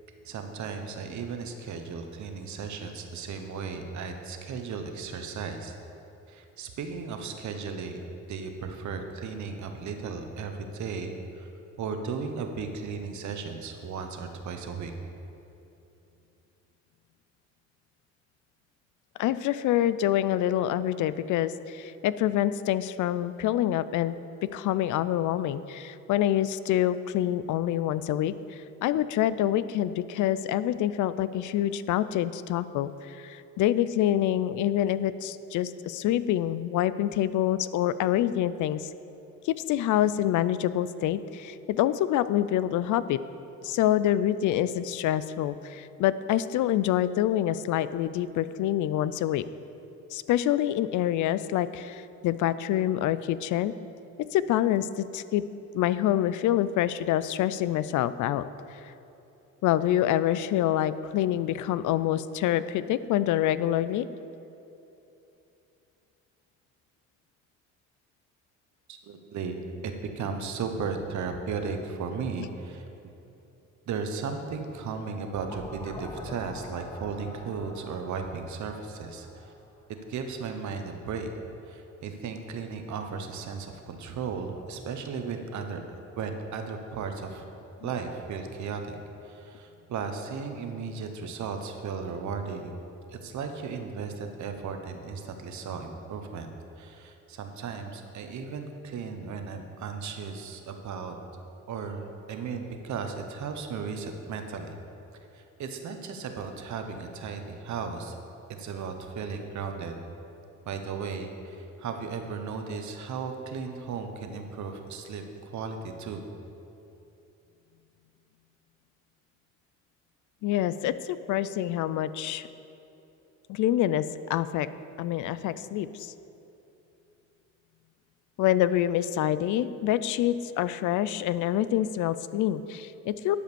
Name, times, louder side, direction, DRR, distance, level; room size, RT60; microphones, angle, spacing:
voice 1, 0.2-5.7 6.3-8.0 8.3-11.5 11.8-14.9 68.9-72.9 73.9-79.5 80.1-81.3 81.7-87.4 87.8-89.0 89.2-92.8 93.1-96.5 96.8-101.1 101.7-104.8 105.3-108.1 108.6-109.9 110.7-116.2, right 5 dB, 70° right, 5 dB, 1.1 m, -35 dB
voice 2, 19.2-24.2 24.5-38.9 39.4-43.2 43.6-49.4 50.1-53.7 54.3-54.9 55.1-55.4 55.7-58.4 59.6-64.1 72.4-72.5 87.8-87.9 120.4-122.5 123.5-124.0 124.3-124.7 125.0-126.1 128.4-133.4, left 12 dB, 80° left, 15 dB, 0.5 m, -26 dB
sound 1, 75.5-80.2, left 1 dB, 15° left, 0.9 m, -46 dB
11.0 x 5.1 x 6.9 m, 2.9 s
cardioid pair, 90°, 30 cm